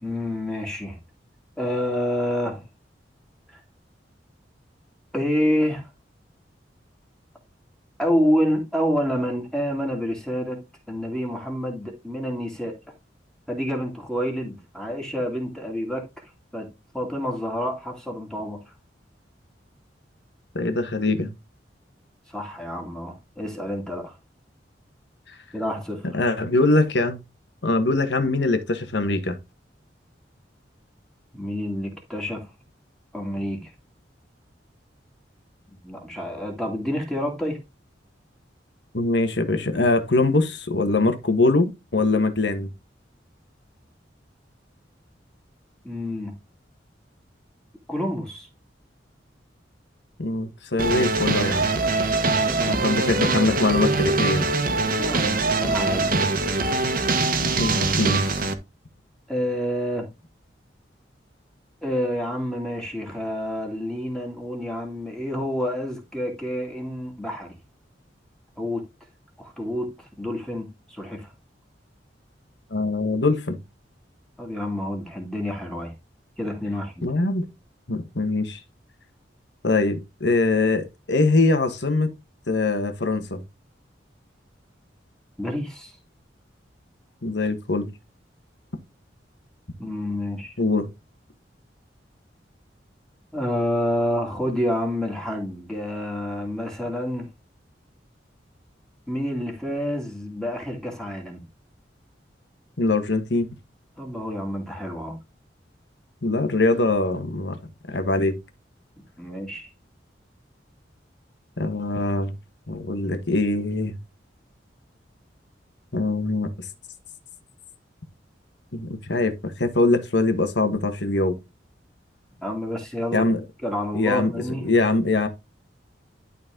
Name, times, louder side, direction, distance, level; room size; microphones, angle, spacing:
voice 1, 0.0-1.0 1.6-2.6 5.1-5.9 8.0-10.6 10.9-12.8 13.5-16.1 16.5-16.7 16.9-18.6 22.3-24.2 25.5-26.1 31.3-32.5 33.1-33.7 35.7-37.6 45.8-46.3 47.9-48.5 52.5-52.8 55.0-56.2 59.3-60.1 61.8-67.5 68.6-68.9 69.4-71.3 74.4-75.9 76.4-77.1 85.4-85.9 89.8-90.5 93.3-97.3 99.1-101.4 104.0-105.2 109.2-109.7 122.4-123.3 123.6-124.6, equal, 5° left, 2.5 m, -28 dB
voice 2, 20.5-21.3 25.3-25.4 26.1-27.2 27.6-29.4 38.9-42.7 50.2-51.7 52.7-54.5 57.4-58.4 72.7-73.6 77.0-77.5 77.9-78.6 79.6-82.1 82.5-83.4 87.2-87.9 90.6-90.9 102.8-103.5 106.2-107.6 107.9-108.3 111.6-112.3 112.7-113.9 115.9-116.7 118.7-121.4 123.1-123.4 123.9-124.3 124.6-125.3, left 2 dB, 70° left, 1.5 m, -22 dB
sound 1, 50.8-58.5, right 3 dB, 50° right, 1.4 m, -23 dB
12.0 x 4.2 x 3.8 m
head